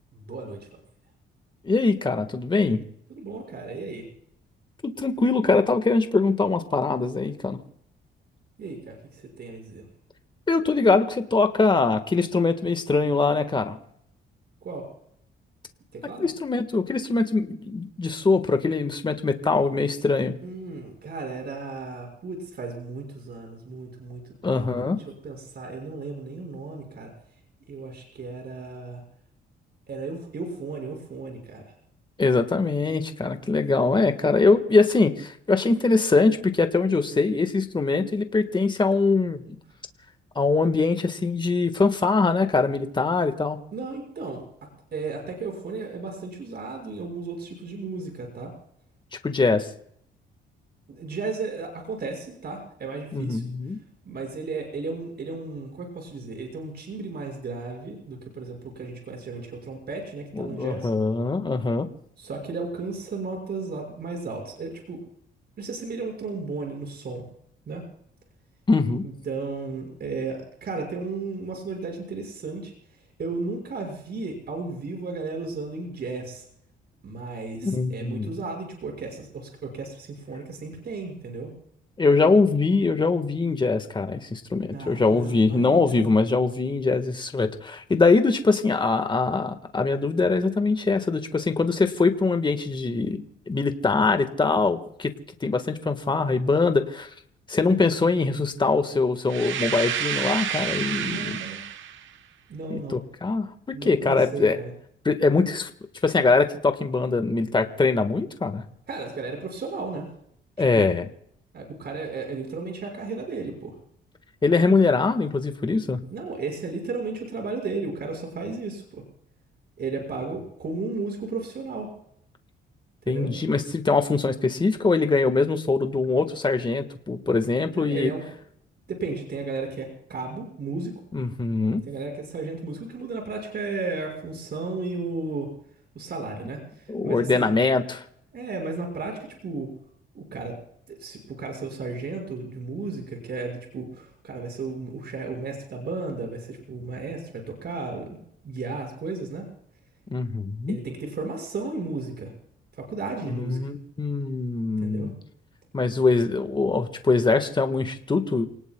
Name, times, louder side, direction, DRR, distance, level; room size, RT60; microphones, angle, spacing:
voice 1, 0.1-0.7 3.1-4.1 8.6-9.9 14.6-14.9 15.9-16.3 20.4-24.2 24.5-27.1 27.7-29.0 29.9-31.7 33.5-34.2 43.7-44.4 44.9-48.5 50.9-53.4 54.0-60.9 62.2-65.0 65.6-67.2 67.7-67.8 69.0-72.7 73.2-76.5 77.0-81.5 84.7-86.1 101.0-101.6 102.5-103.0 103.7-104.7 108.9-110.1 110.7-110.9 111.5-113.7 116.1-119.0 119.8-121.9 123.1-123.3 127.7-128.2 128.9-131.0 131.9-135.5 135.9-137.5 138.3-139.7 140.1-140.6 140.9-149.5 150.7-152.3 152.7-153.6 154.8-155.1, right 3 dB, 55° right, 2 dB, 5.9 m, -34 dB
voice 2, 1.6-2.8 4.8-7.6 10.5-13.8 16.0-20.3 24.4-25.0 32.2-39.4 40.3-43.6 49.2-49.7 53.1-53.8 60.4-61.9 68.7-69.1 77.6-78.3 82.0-95.1 95.4-97.1 97.5-101.4 102.7-104.6 105.0-105.7 106.0-108.6 110.6-111.1 114.4-116.0 123.1-128.1 131.1-131.8 136.9-138.0 150.1-150.8 153.3-155.1 155.7-158.5, left 3 dB, 25° left, 7 dB, 1.6 m, -23 dB
sound 1, 99.3-102.1, right 10 dB, 75° right, 1.1 m, -29 dB
29.0 x 19.0 x 2.3 m, 0.70 s
cardioid pair, 90°, 20 cm